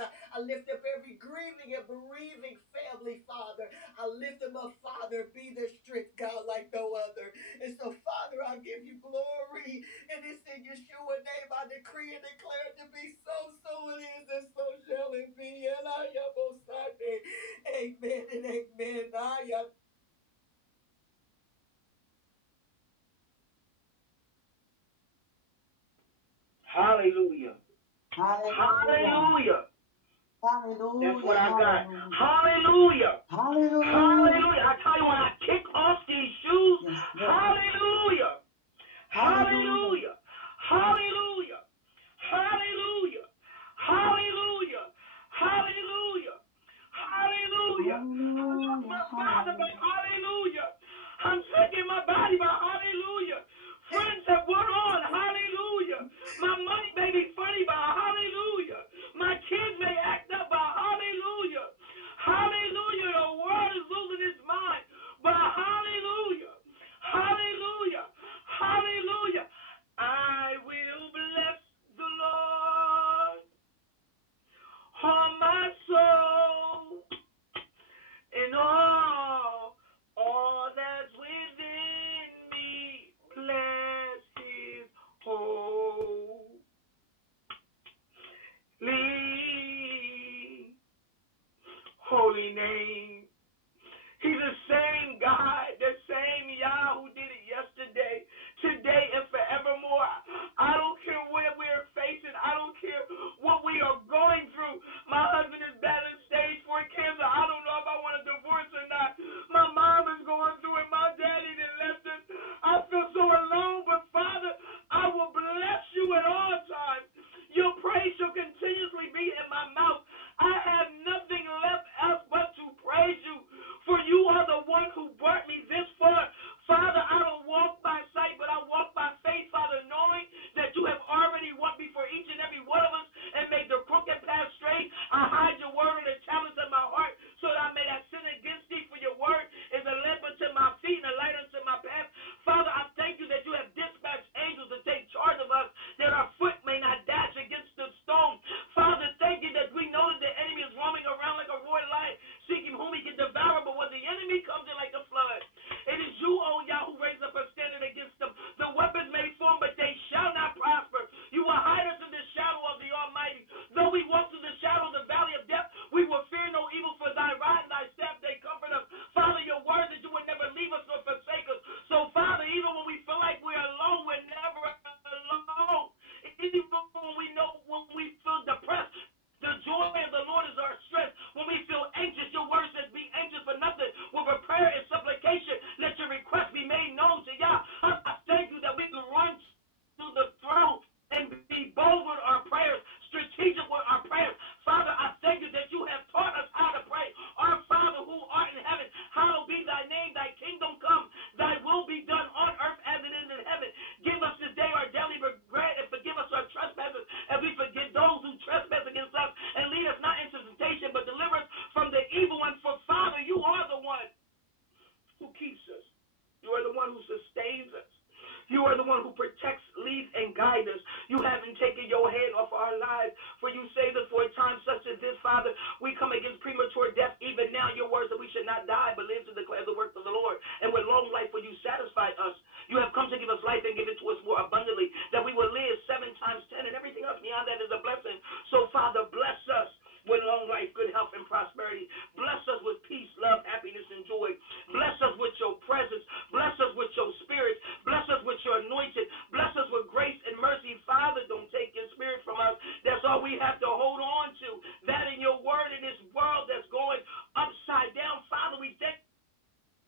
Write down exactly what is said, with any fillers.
I lift up every grieving and bereaving family, Father. I lift them up, Father. Be their strength, God, like no other. And so, Father, I give you glory. And it's in Yeshua's name I decree and declare it to be so. So it is, and so shall it be. Amen and amen. Hallelujah. Hallelujah. Hallelujah. Hallelujah. That's what I got. Hallelujah. Hallelujah. Hallelujah. I tell you, when I kick off these shoes, yes, hallelujah. Hallelujah. Hallelujah. Hallelujah. Hallelujah. Hallelujah. Hallelujah. I love my Father, but hallelujah. I'm sick in my body, but hallelujah. Friends have went on, hallelujah. My money may be funny, but hallelujah. My kids may act up, but hallelujah. Hallelujah. The world is losing its mind, but hallelujah. Hallelujah. Hallelujah. I will bless the Lord, oh my soul, and all, all that's within me, bless his holy holy name. He's the same God, the same Yah who did it yesterday, today, and forevermore. I don't care what we're facing. I don't care what we are going through. My husband is battling stage four cancer. I don't know if I want a divorce or not. My mom is going through it. My daddy didn't left us. I feel so alone, but Father, I will bless you at all times. Your praise shall continuously be in my mouth. I have nothing left else but to praise you, for you are the one who brought me this far. Father, I don't walk by sight, but I walk by faith, Father, knowing that you have already walked before each and every one of us and made the crooked path straight. I hide your word on the tablets of my heart, so that I may not sin against thee, for your word is a lamp unto my feet and a light unto my path. Father, I thank you that you have dispatched angels to take charge of us, that our foot may not dash against the stone. Father, thank you that we know that the enemy is roaming around like a roaring lion, seeking whom he can devour, but when the enemy comes in like a flood, it is you, O Yah, who raise up a standard against them. The weapons may form, but they shall not prosper. You will hide us in the shadow of the Almighty. Though we walk through the shadow of the valley of death, we will fear no evil, for thy rod and thy staff, they comfort us. Father, your word that you would never leave us or forsake us. So, Father, even when we feel like we're alone, we're never alone. Even when we know, when we feel depressed, the joy of the Lord is our strength. When we feel anxious, your word says, be anxious for nothing. With a prayer and supplication, let your request be made known to Yah. I thank you that we can run to the throne and be bold with our prayers, strategic with our prayers. Father, I thank you that you have taught us how to pray. Our Father who art in heaven, hallowed be thy name, thy kingdom come, thy will be done on earth as it is in heaven. Give us this day our daily bread, and forgive us our trespasses as we forgive those who trespass against us. And lead us not into temptation, but deliver us from the evil one. For Father, you are the one who keeps us. You are the one who sustains us. You are the one who protects, leads, and guides us. You haven't taken your hand off our lives. For you say that for a time such as this, Father, we come against premature death. Even now, your words that we should not die, but live to declare the works of the Lord. And with long life will you satisfy us. You have come to give us life and give it to us more abundantly, that we will live seven times ten, and everything else beyond that is a blessing. So, Father, bless us with long life, good health, and prosperity. Bless us with peace, love, happiness, and joy. Bless us with your presence. Bless us with your spirit. Bless us with your anointing. Bless us with grace and mercy. Father, don't take your spirit from us. That's all we have to hold on to. That in your word in this world that's going upside down. Father, we thank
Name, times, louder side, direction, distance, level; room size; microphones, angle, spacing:
voice 1, 0.0-19.7 53.9-54.1 56.2-56.4, left 2 dB, 75° left, 1.7 m, -39 dB
voice 2, 26.7-27.5 28.5-29.6 31.0-33.2 33.8-38.4 38.8-41.6 42.2-46.3 46.9-48.0 48.4-71.5 72.0-73.4 74.6-77.0 77.9-79.7 80.2-83.1 83.3-84.8 85.2-86.5 88.2-88.5 88.8-90.7 91.6-93.2 93.8-117.0 117.3-179.0 179.4-189.5 190.0-190.8 191.1-214.1 215.3-215.8 216.4-217.8 218.1-258.9, right 2 dB, 55° right, 0.6 m, -29 dB
voice 3, 28.2-29.3 30.4-32.2 33.3-34.4 36.8-37.4 39.1-40.0 47.8-49.7, left 6 dB, 55° left, 1.0 m, -30 dB
4.4 x 2.0 x 3.4 m
omnidirectional pair, 1.6 m